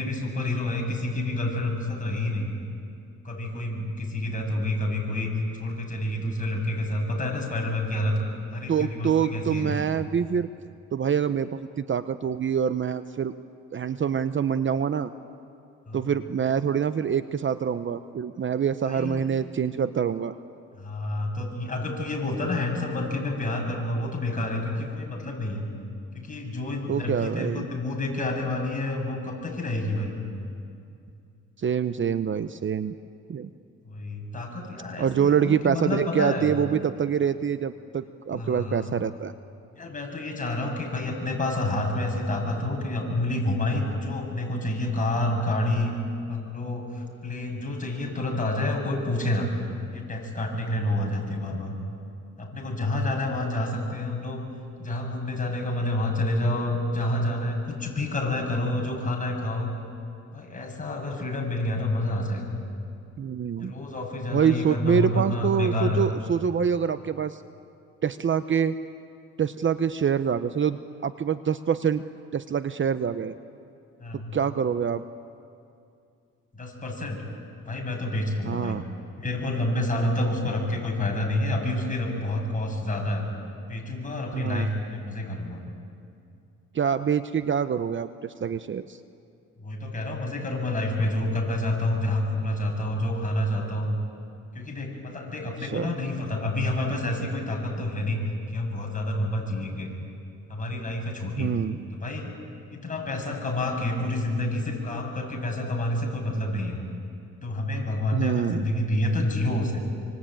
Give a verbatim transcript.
भी super hero है, किसी की भी गर्लफ्रेंड उनके साथ रही ही नहीं। कभी कोई किसी की डेथ हो गई, कभी कोई छोड़ के चली गई दूसरे लड़के के साथ। पता है ना स्पाइडरमैन की हालत हर एक तो यूनिवर्स तो में तो कैसी है वो। मैं भी फिर, तो भाई अगर मेरे पास इतनी ताकत होगी और मैं फिर हैंडसम हैंडसम बन जाऊंगा ना, तो फिर हाँ मैं थोड़ी ना फिर एक के साथ रहूंगा, फिर मैं भी ऐसा हर भाई। महीने चेंज करता रहूंगा। हाँ तो ये- अगर तू ये बोलता ना हैंडसम बन के मैं प्यार करूंगा, वो तो बेकार है, क्योंकि कोई मतलब नहीं है। क्योंकि जो तो क्या है लड़की तेरे को भाई। मुंह देख के आने वाली है वो कब तक ही रहेगी भाई। सेम सेम भाई सेम। वही ताकत यार और ऐसे जो लोगों लड़की की पैसा मतलब देख के पता आती है है। वो भी तब तक ही रहती है जब तक आपके पास पैसा हाँ रहता है। यार मैं तो ये चाह रहा हूँ कि भाई अपने पास हाथ में ऐसी ताकत हो कि उंगली घुमाई जो अपने को चाहिए, कार गाड़ी बंगलो प्लेन जो चाहिए तुरंत आ जाए और कोई पूछे ना। ये टैक्स काटने के लिए लोग आ जाते हैं बार बार। अपने को जहां जाना है वहां जा सकते हैं हम लोग। जहां घूमने जाने का मन है वहां चले जाओ, जहां जाना है कुछ भी करना है करो, जो खाना है खाओ। भाई ऐसा अगर फ्रीडम मिल गया ना मजा आ जाएगा। हम्म। रोज ऑफिस जाना, भाई ये सो करना वो मेरे पास करना तो बेकार है। सोचो सोचो भाई, अगर आपके पास टेस्ला के टेस्ला के शेयर्स आ गए, सोचो आपके पास दस परसेंट टेस्ला के शेयर्स आ गए, तो हाँ क्या करोगे आप? दस परसेंट। भाई मैं तो बेच दूंगा भाई। हाँ। मेरे को लंबे सालों तक उसको रख के कोई फायदा नहीं है, अभी उसकी रख- बहुत कॉस्ट ज्यादा है। बेचूंगा और अपनी लाइफ हाँ, पूरे मजे करूंगा मैं। क्या बेच के क्या करोगे आप टेस्ला के शेयर्स? वही तो कह रहा हूँ, मजे करूंगा लाइफ में, जो करना चाहता हूँ, जहाँ घूमना चाहता हूँ, जो खाना चाहता हूँ। क्योंकि देख बता देख अपने को अच्छा। ना नहीं पता, अभी हमारे पास ऐसी कोई ताकत तो है नहीं कि हम बहुत ज्यादा लंबा जिएंगे। हमारी लाइफ है छोटी। हम्म। तो भाई इतना पैसा कमा के पूरी जिंदगी सिर्फ काम करके पैसा कमाने से कोई मतलब नहीं है। तो हमें भगवान ने अगर हम्म। जिंदगी दी है तो जियो उसे।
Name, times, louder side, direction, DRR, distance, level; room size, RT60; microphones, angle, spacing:
voice 1, 0.0-2.6 3.2-5.3 5.6-8.2 8.5-9.9 15.9-16.0 18.8-19.2 20.8-25.7 26.1-30.2 33.8-36.5 38.3-38.9 39.8-45.9 46.2-49.5 49.9-51.7 52.4-54.4 54.8-59.7 60.3-62.5 63.6-66.0 74.0-74.3 76.5-77.2 77.7-78.8 79.2-83.3 83.6-85.7 89.6-93.9 94.5-98.2 98.5-99.9 100.5-101.6 101.9-102.3 102.7-106.8 107.4-109.8, left 1 dB, 25° left, 0 dB, 7.8 m, -28 dB
voice 2, 8.7-10.5 10.9-13.3 13.7-15.1 15.9-20.3 26.9-27.7 31.6-32.9 33.3-33.5 35.0-39.3 63.2-63.7 64.3-67.4 68.0-68.7 69.4-70.8 71.0-72.0 72.3-73.3 74.3-75.0 78.4-78.8 84.3-84.7 86.7-89.0 95.6-95.9 101.4-101.8 108.1-108.7, right 7 dB, 40° right, 12 dB, 0.9 m, -25 dB
26.5 x 25.0 x 9.1 m, 2.5 s
cardioid pair, 90°, 30 cm